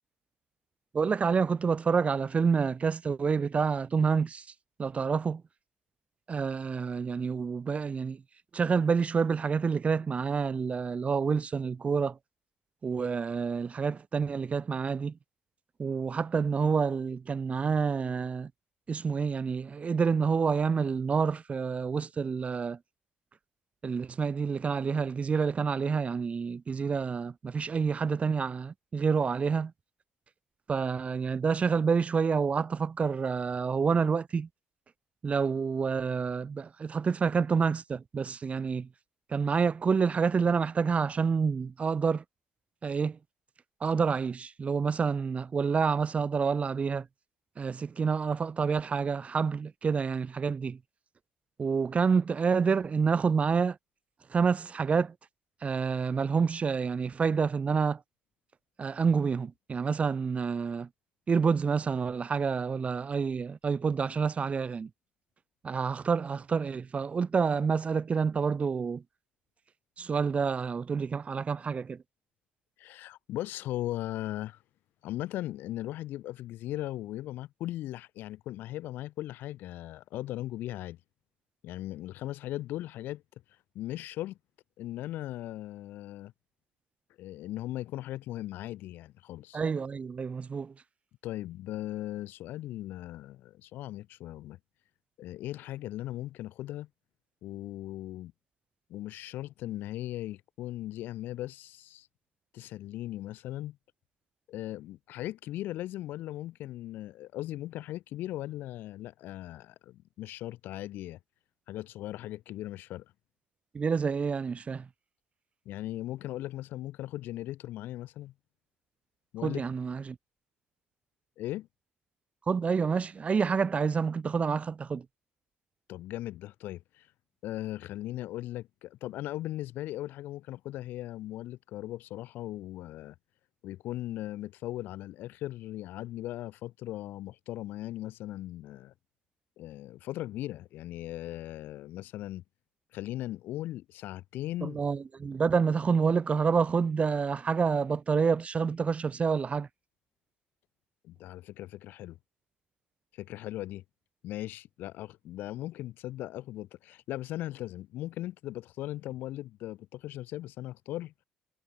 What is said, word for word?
بقول لك عليه، انا كنت بتفرج على فيلم كاستاوي بتاع توم هانكس لو تعرفه. آه يعني وب... يعني شغل بالي شويه بالحاجات اللي كانت معاه، اللي هو ويلسون الكوره والحاجات التانية اللي كانت معاه دي. وحتى ان هو ال- كان معاه اسمه ايه، يعني قدر ان هو يعمل نار في وسط ال- اللي اسمها إيه دي، اللي كان عليها الجزيره اللي كان عليها، يعني جزيره ما فيش اي حد تاني ع- غيره عليها. فيعني ده شغل بالي شوية، وقعدت أفكر آه، هو أنا دلوقتي لو آه، ب- اتحطيت في مكان توم هانكس ده، بس يعني كان معايا كل الحاجات اللي أنا محتاجها عشان أقدر آه، إيه أقدر أعيش، اللي هو مثلا ولاعة مثلا أقدر أولع بيها، آه، سكينة أعرف أقطع بيها الحاجة، حبل كده يعني الحاجات دي. وكنت قادر إن آخد معايا خمس حاجات آه، ملهمش يعني فايدة في إن أنا آه، انجو بيهم، يعني مثلا ايربودز مثلا ولا حاجه، ولا اي ايبود عشان اسمع عليها اغاني. هختار هختار ايه؟ فقلت اما اسالك كده انت برضو السؤال ده، وتقول لي كام على كام حاجه كده. بص هو عامة إن الواحد يبقى في الجزيرة ويبقى معاه كل ح- يعني كل ما هيبقى معايا كل حاجة أقدر أنجو بيها عادي. يعني من الخمس حاجات دول حاجات مش شرط إن أنا إن هما يكونوا حاجات مهمة، عادي يعني خالص. ايوه ايوه ايوه مظبوط. طيب آه، سؤال آه، سؤال عميق شوية والله. آه، إيه الحاجة اللي أنا ممكن أخدها و... ومش شرط إن هي يكون دي أهمية بس تسليني مثلا. آه، حاجات كبيرة لازم ولا ممكن، آه، قصدي ممكن حاجات كبيرة ولا لأ؟ آه، مش شرط عادي. حاجات صغيرة حاجات كبيرة مش فارقة. كبيره زي ايه يعني؟ مش فاهم. يعني ممكن أقول لك مثلا ممكن آخد جنريتور معايا مثلا، خد يا مولد. عم معاك. إيه؟ خد، ايوه ماشي، اي حاجه انت عايزها ممكن تاخدها معاك، خد تاخدها. طب جامد ده. طيب آه خليني أقول لك. طب أنا أو بالنسبة لي أول حاجة ممكن آخدها هي مولد كهرباء بصراحة، و... ويكون آه، متفول على الآخر يقعدني بقى فترة محترمة، يعني مثلا آه، فترة كبيرة، يعني آه، مثلا خلينا نقول طب ساعتين. ما يعني بدل ما تاخد مولد كهرباء، خد آه، حاجه بطاريه بتشتغل بالطاقه الشمسيه ولا حاجه. ده على فكرة فكرة حلوة، فكرة حلوة دي. ماشي، لا أخ... ده ممكن تصدق اخد بط... لا بس انا هلتزم. ممكن انت تبقى تختار انت مولد بالطاقة الشمسية، بس انا هختار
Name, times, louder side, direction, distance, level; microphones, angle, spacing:
voice 1, 0.9-4.5 4.8-5.4 6.3-8.2 8.5-12.2 12.8-15.2 15.8-18.5 18.9-22.8 23.8-29.7 30.7-34.5 35.2-38.9 39.3-42.2 42.8-43.2 43.8-47.1 47.6-50.8 51.6-53.8 54.3-55.1 55.6-58.0 58.8-60.9 61.3-64.9 65.6-69.0 70.0-72.0 89.5-90.7 113.7-114.9 119.4-120.2 122.5-125.0 144.6-149.7, right 5 dB, 35° right, 3.2 m, -28 dB
voice 2, 72.8-74.6 75.0-81.0 81.6-83.2 83.8-84.4 84.8-86.3 87.2-89.6 91.2-94.6 95.2-96.9 97.4-98.3 98.9-102.1 102.5-103.8 104.5-111.2 111.7-113.1 115.7-118.3 119.3-119.6 121.4-121.7 125.9-127.1 127.4-133.2 133.6-138.9 139.6-142.4 142.9-144.8 151.0-152.2 153.1-153.8 154.2-161.1, left 15 dB, 55° left, 5.2 m, -38 dB
figure-of-eight pair, 50°, 4 cm